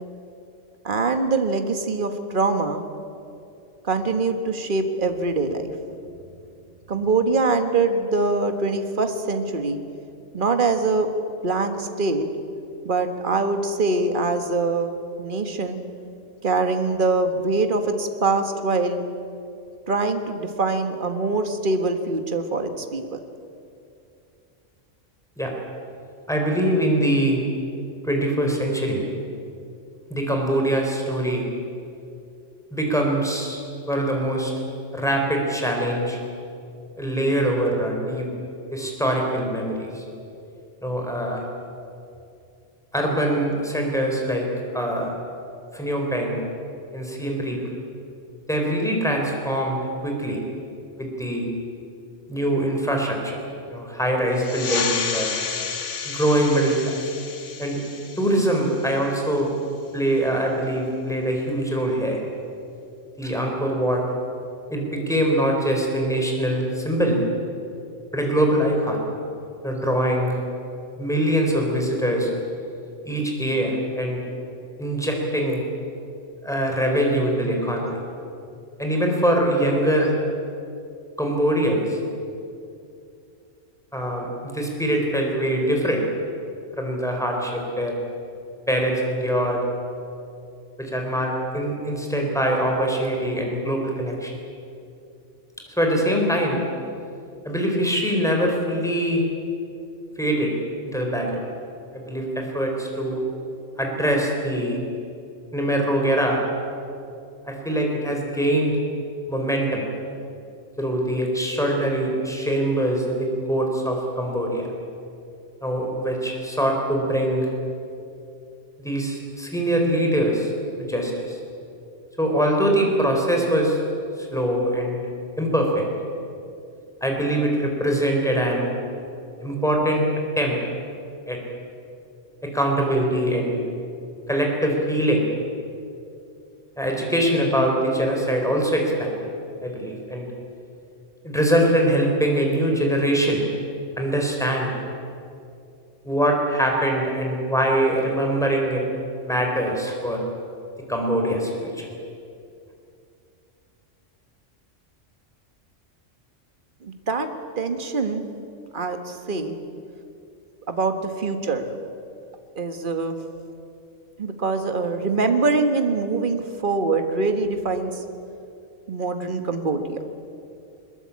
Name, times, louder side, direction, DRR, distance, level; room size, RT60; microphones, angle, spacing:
voice 1, 0.8-2.8 3.9-5.7 6.9-9.8 10.3-11.1 11.4-12.3 12.8-14.9 15.2-15.8 16.4-19.0 19.9-23.2 156.8-157.3 157.6-158.2 158.7-159.6 160.7-161.7 162.6-163.2 164.2-167.9 168.9-170.0, right 3 dB, 45° right, 7 dB, 1.6 m, -23 dB
voice 2, 26.3-27.4 28.0-29.1 30.1-31.5 32.7-34.5 34.9-36.2 37.0-38.3 38.7-40.0 40.8-41.5 42.9-45.2 45.7-46.4 46.9-47.6 48.5-50.4 51.0-51.5 52.3-53.4 53.7-55.3 56.0-57.1 57.6-57.8 58.2-59.6 59.9-62.2 63.2-64.0 64.7-67.3 68.1-69.0 69.6-70.4 71.0-72.3 73.1-74.2 74.8-75.6 76.4-78.0 78.8-80.1 81.2-82.0 83.9-86.0 86.8-87.9 88.7-89.6 90.8-94.3 95.8-96.6 97.4-99.3 100.2-100.5 100.9-101.5 101.9-103.2 103.7-104.8 105.5-106.4 107.4-108.8 109.3-109.9 110.8-114.7 115.6-117.5 118.8-120.5 120.8-121.4 122.2-123.8 124.2-125.0 125.4-125.9 127.0-128.8 129.4-130.1 130.4-130.6 131.3-131.4 132.4-133.6 134.3-135.3 136.8-139.2 139.6-140.3 141.2-143.4 144.0-144.7 146.0-148.8 149.2-150.2 150.9-151.9, right 1 dB, ahead, 1 dB, 4.4 m, -23 dB
sound 1, 54.4-59.5, left 6 dB, 70° left, 1.6 m, -31 dB
21.5 x 21.0 x 8.6 m, 2.6 s
omnidirectional pair, 1.3 m